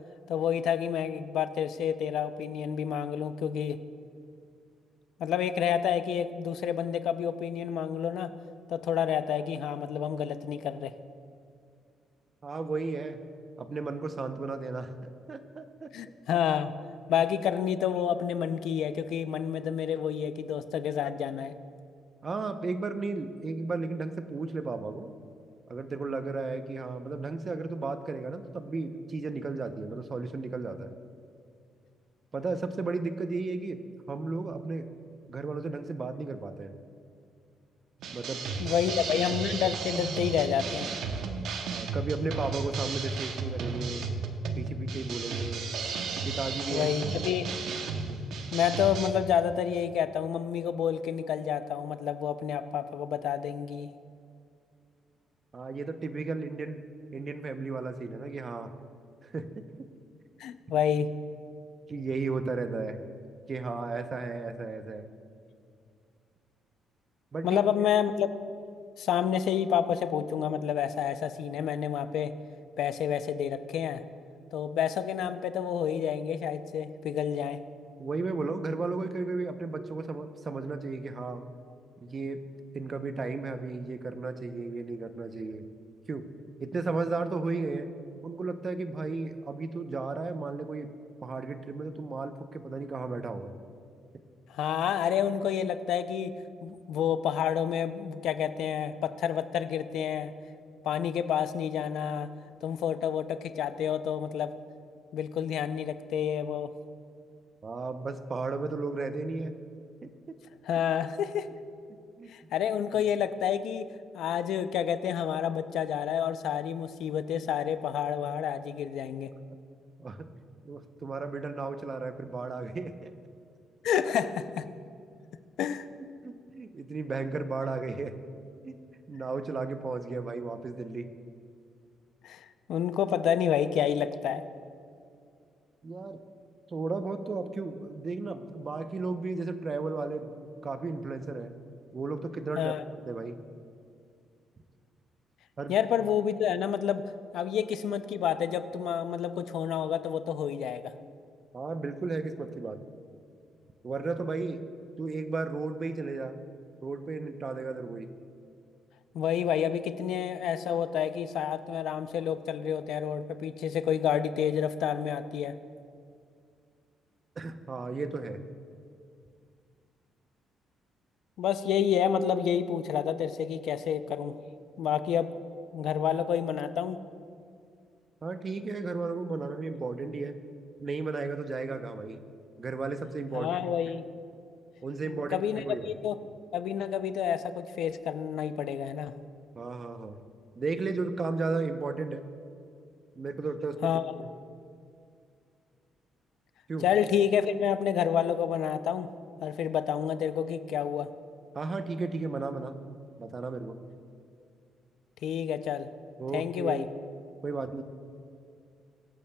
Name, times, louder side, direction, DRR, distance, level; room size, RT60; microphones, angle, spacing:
voice 1, 0.3-3.8 5.2-8.3 8.7-11.0 15.9-16.8 17.1-21.6 38.6-40.9 46.7-47.5 48.5-53.9 60.4-61.1 67.4-68.3 69.0-72.3 72.8-74.0 74.5-77.6 94.5-96.4 96.6-100.3 100.8-102.3 102.6-104.5 105.1-106.7 110.6-111.5 112.3-113.9 114.1-119.3 123.8-124.7 125.6-125.9 132.2-134.4 142.6-142.8 145.7-147.0 147.3-150.9 159.1-165.6 171.4-174.4 174.8-175.3 175.7-177.0 183.3-184.0 185.1-186.2 186.5-189.1 193.8-194.1 196.8-199.1 199.4-201.1 205.2-205.9 206.3-206.9, left 9 dB, 80° left, 12 dB, 0.5 m, -29 dB
voice 2, 12.4-13.2 13.6-15.9 22.2-25.1 25.7-30.9 32.3-33.8 34.1-34.9 35.3-36.7 38.1-38.8 41.7-44.1 44.6-45.6 46.2-46.9 55.5-56.8 57.1-58.7 59.2-59.5 59.8-59.9 61.9-63.0 63.5-65.1 67.3-67.6 78.0-81.5 82.0-82.4 82.7-85.7 86.1-86.2 86.6-87.9 88.2-90.9 91.2-93.5 107.6-109.5 110.3-110.4 112.2-112.3 120.0-120.3 120.6-123.1 126.2-128.1 128.6-128.8 129.1-131.1 135.8-136.2 136.7-141.5 141.9-142.7 143.0-143.4 145.6-145.7 151.5-152.8 153.8-154.6 155.0-156.3 156.8-158.1 167.4-168.4 178.2-180.3 180.8-182.2 182.6-183.5 184.8-185.9 189.6-190.2 190.6-192.2 193.2-194.3 196.7-196.9 201.5-202.8 203.2-203.8 206.2-206.8 207.4-207.8, right 3 dB, 40° right, 9 dB, 0.7 m, -34 dB
sound 1, 38.0-49.1, right 4 dB, 80° right, 0.8 m, -34 dB
24.0 x 8.4 x 2.3 m, 2.3 s
cardioid pair, 90°, 0 cm